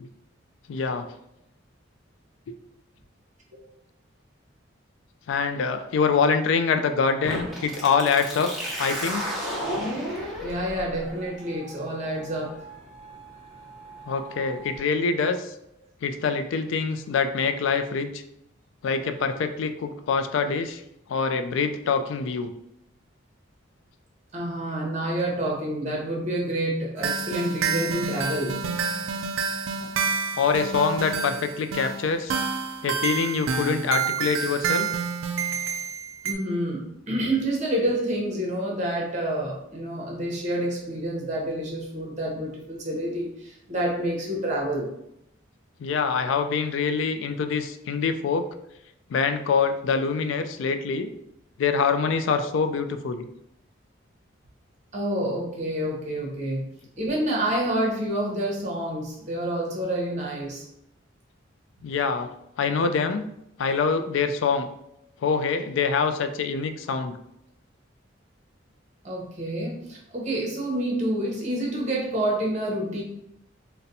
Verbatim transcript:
Yeah, and uh, your volunteering at the garden, it all adds up, I think. Yeah, yeah, definitely. It's all adds up. Okay, it really does. It's the little things that make life rich, like a perfectly cooked pasta dish or a breathtaking view. Uh-huh, now you're talking. That would be a great, excellent reason to travel. Or a song that perfectly captures a feeling you couldn't articulate yourself. Mm-hmm. Just the little things, you know, that uh, you know they shared experience, that delicious food, that beautiful scenery, that makes you travel. Yeah, I have been really into this indie folk band called The Lumineers lately. Their harmonies are so beautiful. Oh, okay, okay, okay. Even I heard few of their songs. They are also very nice. Yeah, I know them. I love their song. Oh, hey, they have such a unique sound. Okay, okay. So me too. It's easy to get caught in a routine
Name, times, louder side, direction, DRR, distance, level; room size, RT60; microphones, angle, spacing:
voice 1, 0.7-1.1 2.5-2.6 5.3-8.5 8.8-9.3 14.1-15.5 16.0-18.2 18.8-20.8 21.1-22.5 29.8-29.9 30.4-32.4 32.8-34.9 45.8-48.4 49.1-51.1 51.6-53.3 61.8-62.3 62.6-63.2 63.6-64.7 65.2-67.2, left 5 dB, 70° left, 8 dB, 0.3 m, -25 dB
sound 1, 7.2-14.8, equal, ahead, 0.7 m, -34 dB
voice 2, 10.4-12.5 24.3-28.6 36.2-44.9 54.9-56.7 56.9-60.7 69.0-73.0, right 1 dB, 35° right, -2 dB, 0.8 m, -28 dB
sound 2, 27.0-36.3, right 5 dB, 80° right, 0.3 m, -29 dB
4.0 x 2.1 x 2.6 m, 0.78 s
head